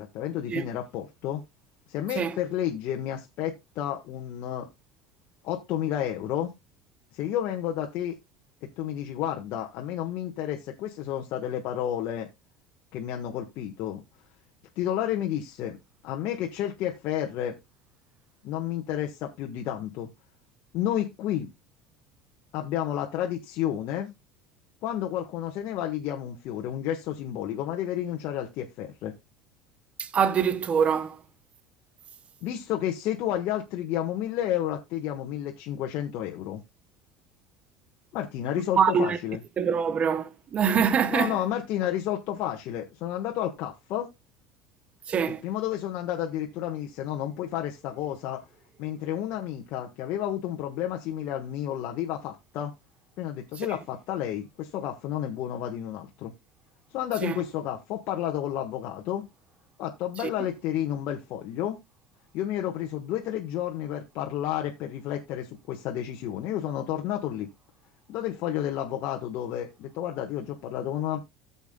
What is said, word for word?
trattamento di fine rapporto, se a me sì. per legge mi aspetta un ottomila euro, se io vengo da te e tu mi dici guarda, a me non mi interessa, e queste sono state le parole che mi hanno colpito, il titolare mi disse a me che c'è il T F R non mi interessa più di tanto, noi qui abbiamo la tradizione, quando qualcuno se ne va gli diamo un fiore, un gesto simbolico, ma deve rinunciare al T F R. Addirittura. Visto che se tu agli altri diamo mille euro, a te diamo millecinquecento euro. Martina, ha risolto ah, facile. Proprio. No, no, Martina, ha risolto facile. Sono andato al C A F. Sì. Il primo dove sono andato addirittura mi disse no, non puoi fare sta cosa, mentre un'amica che aveva avuto un problema simile al mio l'aveva fatta. Quindi ho detto sì. se l'ha fatta lei, questo C A F non è buono, vado in un altro. Sono andato sì. in questo C A F, ho parlato con l'avvocato, ho fatto una bella sì. letterina, un bel foglio. Io mi ero preso due o tre giorni per parlare e per riflettere su questa decisione. Io sono tornato lì, ho dato il foglio dell'avvocato dove ho detto guardate, io già ho parlato con una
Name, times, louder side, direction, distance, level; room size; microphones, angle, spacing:
voice 1, 0.0-1.4 1.9-4.7 5.4-6.5 7.1-8.2 8.8-12.3 12.9-14.0 14.8-15.8 16.0-17.6 18.4-20.1 20.7-21.5 22.5-24.1 24.8-29.1 32.4-36.6 38.1-39.4 41.0-44.1 45.3-48.4 48.8-52.7 53.2-56.3 56.9-59.2 59.8-61.8 62.3-67.5 68.1-71.2, left 11 dB, 60° left, 1.3 m, -31 dB
voice 2, 30.0-31.2 38.8-39.2 39.6-41.4 45.1-45.4 57.2-57.3, right 7 dB, 35° right, 1.0 m, -24 dB
15.5 x 7.1 x 2.2 m
hypercardioid pair, 75°, 3 cm